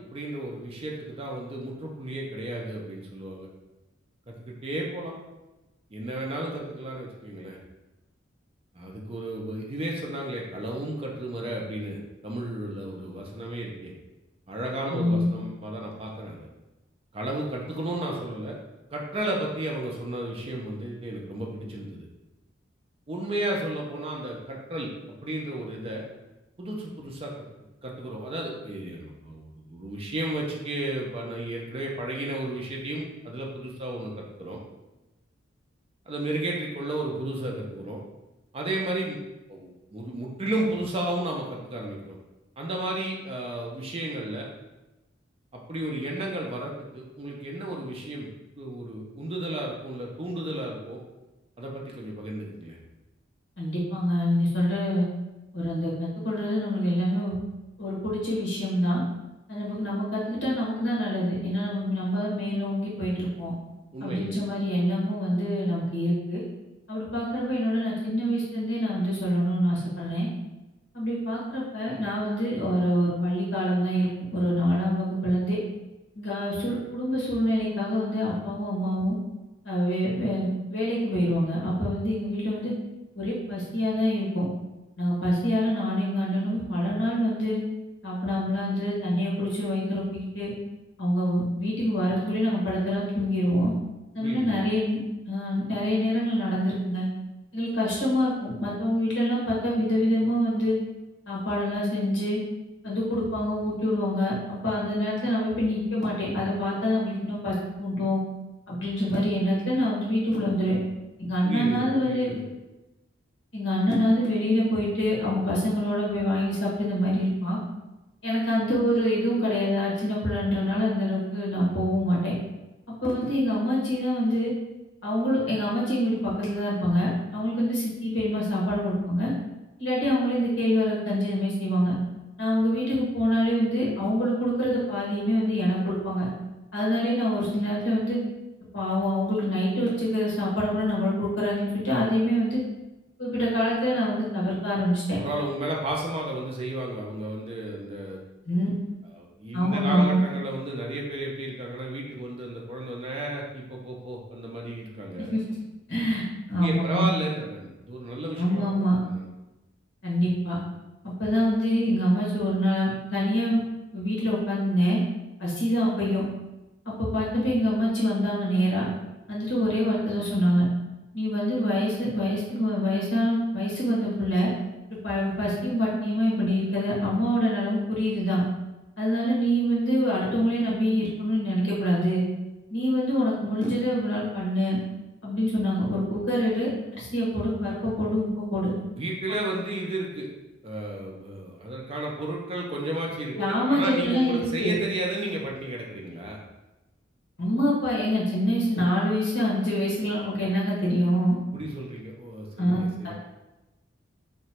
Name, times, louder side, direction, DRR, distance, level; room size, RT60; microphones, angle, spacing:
voice 1, 0.1-3.5 4.3-5.1 5.9-7.6 8.7-13.9 14.5-16.5 17.1-18.6 18.9-22.1 23.1-24.9 25.2-26.0 26.6-27.3 27.8-34.6 36.1-38.0 38.5-39.2 39.5-42.2 42.6-44.5 45.5-48.3 48.6-51.0 51.6-52.8 63.9-64.4 94.2-94.7 111.4-112.4 145.2-148.2 148.5-148.6 149.0-155.3 156.6-159.3 188.9-190.3 190.6-196.4 201.5-203.1, right 1 dB, 30° right, -1 dB, 0.4 m, -33 dB
voice 2, 14.9-15.3 53.6-55.0 55.5-57.4 57.8-59.0 59.5-63.5 64.0-66.4 66.9-70.3 70.9-75.6 76.1-79.1 79.6-82.7 83.2-84.4 85.0-87.6 88.0-90.5 91.0-93.7 94.1-95.0 95.2-97.1 97.5-100.7 101.3-102.4 102.8-108.2 108.7-110.8 111.3-112.3 113.5-117.6 118.2-122.3 123.0-124.5 125.0-129.3 129.8-131.9 132.4-136.3 136.7-138.2 138.7-142.6 143.2-145.2 148.5-148.7 149.5-150.2 155.3-155.4 155.9-157.1 158.4-159.0 160.0-160.6 161.0-163.6 163.9-165.0 165.4-166.2 166.8-168.8 169.3-170.7 171.1-174.5 174.9-178.4 179.0-182.2 182.7-184.8 185.2-188.7 189.3-189.4 193.3-194.7 197.4-201.4 202.6-202.8, equal, 65° left, -5 dB, 1.2 m, -26 dB
2.9 x 2.2 x 4.2 m, 1.0 s
head